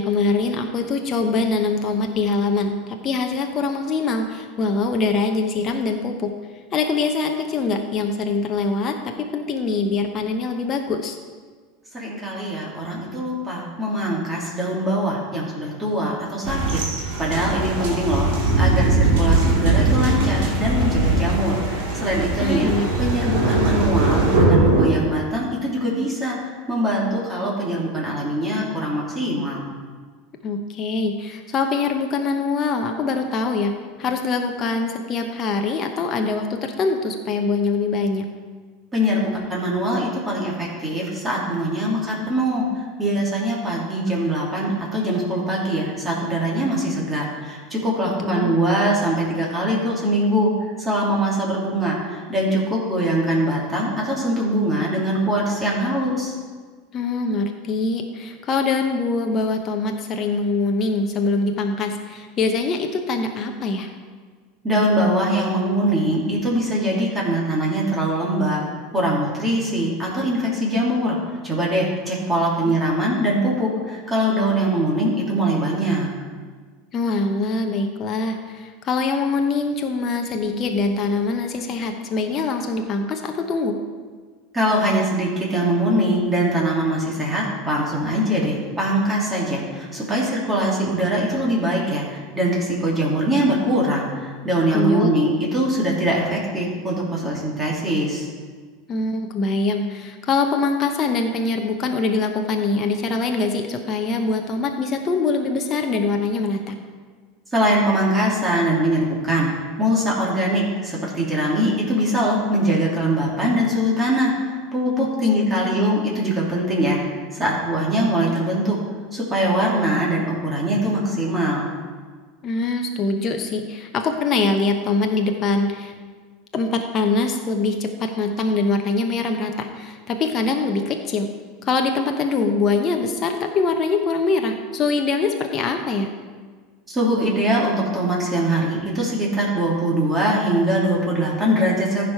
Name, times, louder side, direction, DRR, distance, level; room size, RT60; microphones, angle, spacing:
voice 1, 0.0-6.3 6.7-11.2 22.4-22.9 30.4-33.7 34.0-38.3 48.2-48.6 56.9-63.9 76.9-83.8 94.7-95.1 98.9-106.8 115.0-115.1 115.5-115.8 122.4-125.9 126.5-131.3 131.6-136.1, left 3 dB, 35° left, 4 dB, 0.9 m, -23 dB
voice 2, 11.9-22.7 23.0-26.4 26.7-29.7 38.9-50.5 50.8-56.3 64.6-68.6 68.9-71.2 71.4-76.1 84.5-98.3 107.5-109.5 109.8-117.0 117.3-118.8 119.1-121.7 136.9-142.0, right 1 dB, 15° right, -4 dB, 2.9 m, -22 dB
sound 1, 16.4-24.9, right 2 dB, 65° right, 2.6 m, -20 dB
15.0 x 5.1 x 4.6 m, 1.5 s
hypercardioid pair, 80°, 0 cm